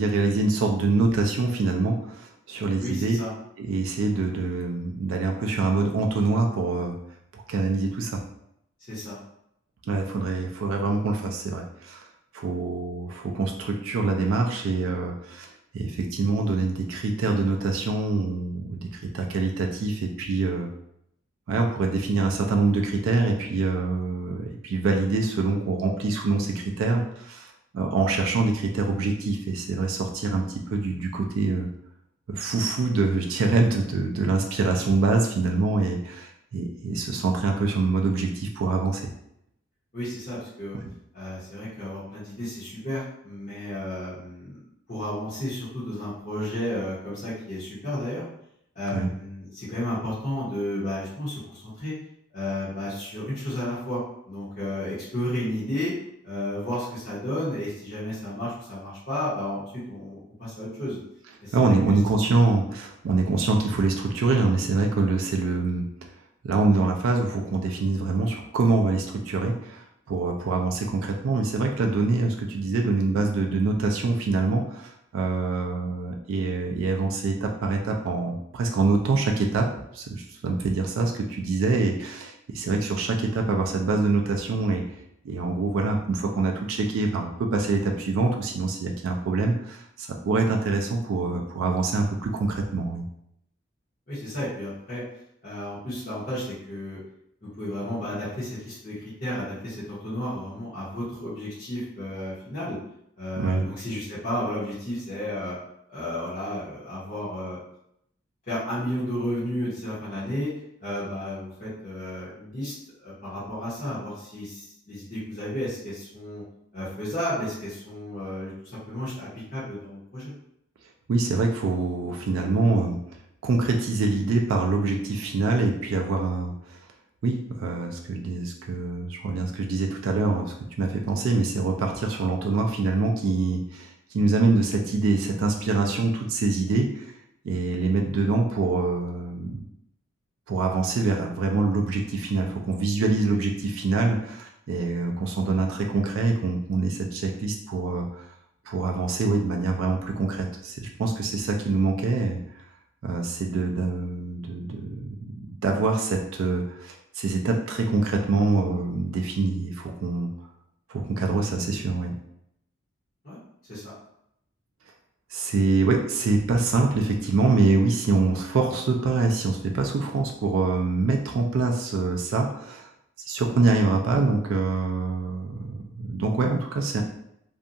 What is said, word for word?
Et réaliser une sorte de notation finalement sur les Oui, c'est idées ça. et essayer de de d'aller un peu sur un mode entonnoir pour, heu, pour canaliser tout ça. C'est ça. Ouais, faudrait faudrait vraiment qu'on le fasse, c'est vrai. Faut faut qu'on structure la démarche et heu et effectivement donner des critères de notation ou des critères qualitatifs et puis, heu, ouais, on pourrait définir un certain nombre de critères et puis, heu et puis valider selon qu'on remplisse ou non ces critères, heu, en cherchant des critères objectifs et c'est vrai sortir un petit peu du du côté, heu, foufou de je dirais de de de l'inspiration de base finalement et et et se centrer un peu sur le mode objectif pour avancer. Oui, c'est ça, parce que, heu, Ouais. c'est vrai qu'avoir plein d'idées, c'est super, mais hem, pour avancer, surtout dans un projet, heu, comme ça, qui est super d'ailleurs, Ouais. hem, c'est quand même important de, bah, justement se concentrer, heu, bah, sur une chose à la fois. Donc heu, explorer une idée, heu, voir ce que ça donne et si jamais ça marche ou ça marche pas, bah, ensuite on on passe à autre chose. Mais c'est Ah, on vrai est que on est si conscient on est conscient qu'il faut les structurer, hein, mais c'est vrai que le c'est le, mmh, là, on est dans la phase où il faut qu'on définisse vraiment sur comment on va les structurer pour, heu, pour avancer concrètement. Mais c'est vrai que la donner, heu, ce que tu disais, donner une base de de notation finalement, heu et heu et avancer étape par étape en presque en notant chaque étape, ça ça me fait dire ça, ce que tu disais et et c'est vrai que sur chaque étape, avoir cette base de notation et et en gros, voilà, une fois qu'on a tout checké, ben, on peut passer à l'étape suivante ou sinon s'il y a qu'il y a un problème, ça pourrait être intéressant pour, heu, pour avancer un peu plus concrètement, oui. Oui, c'est ça et puis après, heu, en plus l'avantage c'est que vous pouvez vraiment, bah, adapter cette liste de critères, adapter cet entonnoir vraiment à votre objectif, heu, final. Heu, Ouais. donc si je sais pas, voilà l'objectif c'est, heu heu, voilà, heu, avoir, heu, faire un million de revenus d'ici la fin de l'année, heu, bah, vous faites, heu, une liste, heu, par rapport à ça, voir si s les idées que vous avez, est-ce qu'elles sont, heu, faisables? Est-ce qu'elles sont, heu, tout simplement juste applicables dans vos projets? Oui, c'est vrai qu'il faut finalement, heu, concrétiser l'idée par l'objectif final et puis avoir un oui, heu, ce que je dis ce que je reviens à ce que je disais tout à l'heure, ce que tu m'as fait penser, mais c'est repartir sur l'entonnoir finalement qui qui nous amène de cette idée, cette inspiration, toutes ces idées et les mettre dedans pour, hem, pour avancer vers vraiment l'objectif final. Il faut qu'on visualise l'objectif final et heu, qu'on s'en donne un très concret et qu'on qu'on ait cette checklist pour, heu, pour avancer, oui, de manière vraiment plus concrète. C'est je pense que c'est ça qui nous manquait, heu, c'est de de de de d'avoir cette, heu, ces étapes très concrètement, heu, définies. Il faut qu'on faut qu'on cadre ça, c'est sûr, oui. Ouais, c'est ça. C'est ouais, c'est pas simple effectivement, mais oui, si on se force pas et si on se fait pas souffrance pour, heu, mettre en place, heu, ça, c'est sûr qu'on n'y arrivera pas donc heu, donc ouais, en tout cas, c'est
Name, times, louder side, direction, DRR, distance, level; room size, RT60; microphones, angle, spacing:
voice 1, 0.0-3.2 3.6-7.0 7.3-8.2 9.9-12.1 12.3-20.7 21.5-31.7 32.3-39.1 48.9-49.1 61.5-65.9 66.4-84.8 85.2-93.0 103.4-103.7 121.1-123.0 123.4-126.9 127.2-137.1 137.4-139.6 140.5-148.3 148.7-152.6 153.0-160.3 160.9-162.1 165.3-172.9 173.3-177.0, right 3 dB, 85° right, 2 dB, 0.3 m, -25 dB
voice 2, 2.8-3.3 8.9-9.2 39.9-40.8 41.1-44.6 44.9-48.2 48.7-51.9 52.3-54.0 54.3-55.9 56.2-61.0 61.4-62.3 94.1-95.0 95.4-97.0 97.4-102.8 103.2-105.6 105.9-107.6 108.5-110.5 110.8-116.4 116.7-120.3 143.2-143.4 163.2-163.4 163.7-163.8, left 1 dB, 45° left, -11 dB, 1.0 m, -32 dB
2.6 x 2.3 x 2.5 m, 0.76 s
head